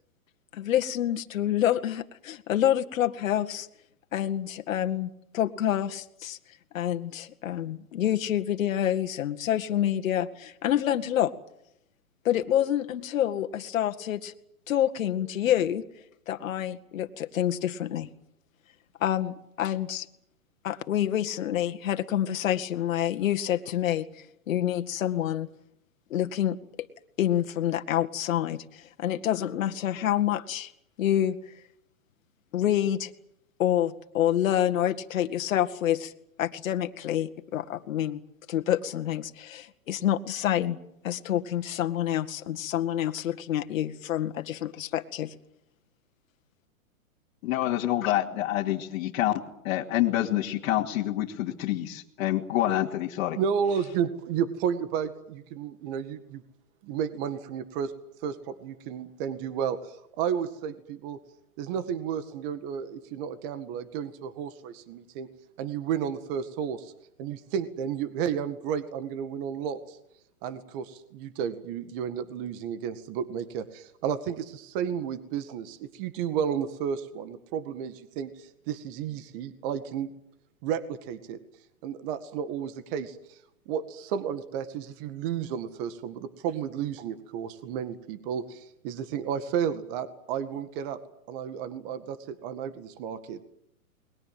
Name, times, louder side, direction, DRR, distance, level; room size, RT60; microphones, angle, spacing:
voice 1, 0.5-3.7 4.1-6.4 6.7-11.3 12.2-14.3 14.7-15.8 16.3-18.1 19.0-20.1 20.6-25.5 26.1-26.9 27.2-30.7 31.0-31.4 32.5-33.1 33.6-36.1 36.4-38.2 38.5-40.8 41.0-45.3, left 11 dB, 65° left, 7 dB, 2.0 m, -27 dB
voice 2, 47.4-49.3 49.6-53.4, left 13 dB, 45° left, -3 dB, 2.6 m, -27 dB
voice 3, 53.3-56.4 56.8-57.9 58.2-61.2 61.6-65.3 65.6-66.9 67.2-70.0 70.4-80.1 80.6-81.4 81.8-83.4 83.7-91.0 91.3-93.5, right 8 dB, 40° right, 10 dB, 2.0 m, -32 dB
30.0 x 21.5 x 7.7 m, 0.76 s
hypercardioid pair, 135°, 44 cm